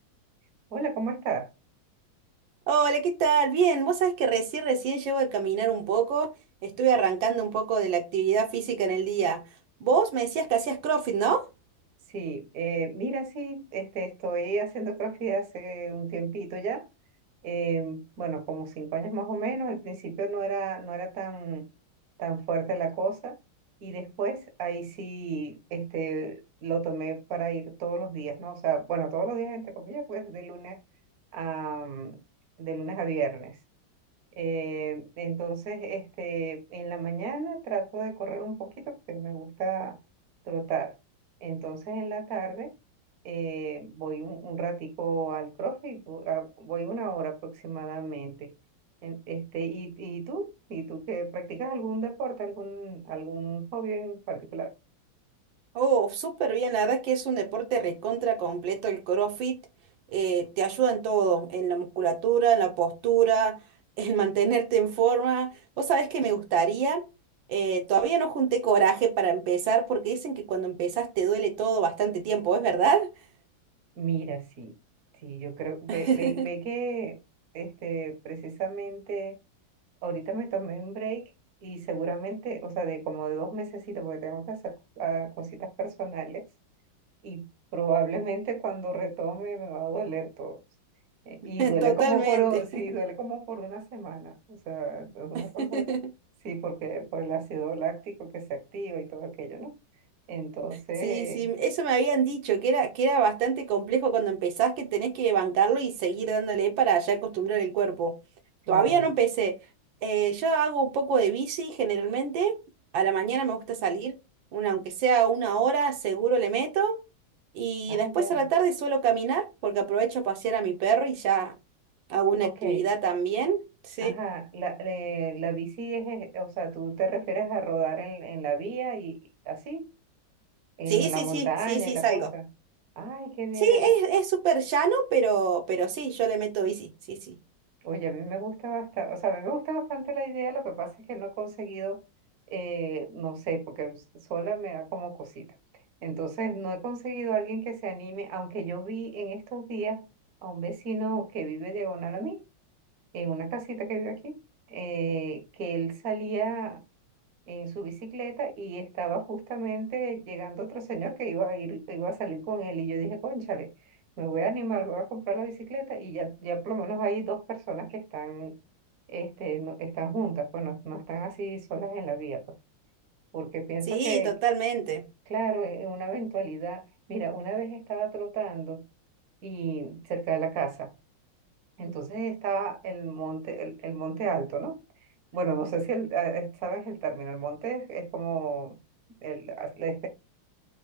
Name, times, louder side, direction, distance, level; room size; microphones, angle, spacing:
voice 1, 0.7-1.5 12.1-16.9 17.4-21.7 22.2-23.4 23.8-30.8 31.3-32.2 32.6-33.6 34.4-40.0 40.4-40.9 41.4-42.7 43.2-48.5 49.0-54.7 74.0-74.7 75.2-77.2 77.5-79.4 80.0-81.3 81.6-86.4 87.2-87.5 87.7-90.6 91.3-95.9 96.4-99.7 100.3-101.5 108.7-109.1 117.9-118.5 122.4-122.8 124.0-129.2 129.4-129.9 130.8-132.4 133.0-133.9 137.8-142.0 142.5-145.5 146.0-150.1 150.4-152.4 153.1-154.4 154.7-156.8 157.5-163.7 164.2-168.6 169.1-172.4 173.3-174.3 175.3-176.8 177.1-178.8 179.4-180.9 181.8-184.8 185.3-188.7 189.2-190.1, right 5 dB, 60° right, 1.1 m, -32 dB
voice 2, 2.7-6.3 6.6-9.4 9.8-11.4 55.7-59.6 60.1-63.6 64.0-65.5 65.8-67.0 67.5-73.1 75.9-76.5 91.6-92.4 95.3-96.1 101.0-108.1 108.7-109.5 110.0-112.6 112.9-114.2 114.5-117.0 117.5-121.5 122.1-123.6 123.9-124.1 130.9-132.3 133.6-137.3 173.9-175.0, right 7 dB, 75° right, 1.4 m, -25 dB
4.7 x 2.6 x 3.0 m
omnidirectional pair, 2.2 m